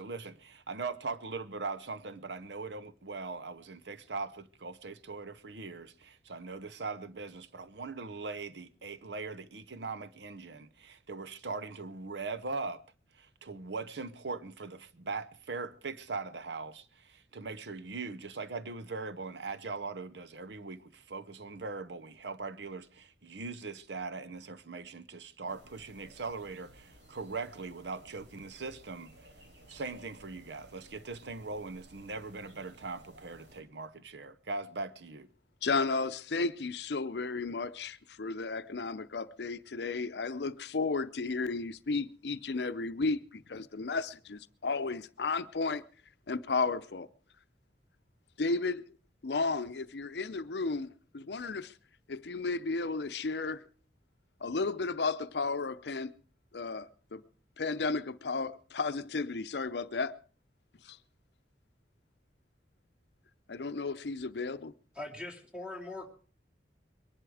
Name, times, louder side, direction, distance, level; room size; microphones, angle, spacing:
voice 1, 0.0-12.8 13.1-29.3 29.7-35.3, right 4 dB, 75° right, 0.8 m, -40 dB
sound 1, 25.5-33.6, right 1 dB, 90° right, 4.6 m, -57 dB
voice 2, 35.6-45.8 46.3-47.1 48.4-48.8 49.2-51.7 52.1-53.7 54.4-56.1 56.5-57.2 57.6-60.1 60.8-61.0 63.5-64.7, left 4 dB, 70° left, 0.6 m, -33 dB
voice 3, 64.9-66.1, left 2 dB, 5° right, 3.0 m, -41 dB
22.5 x 11.0 x 4.9 m
head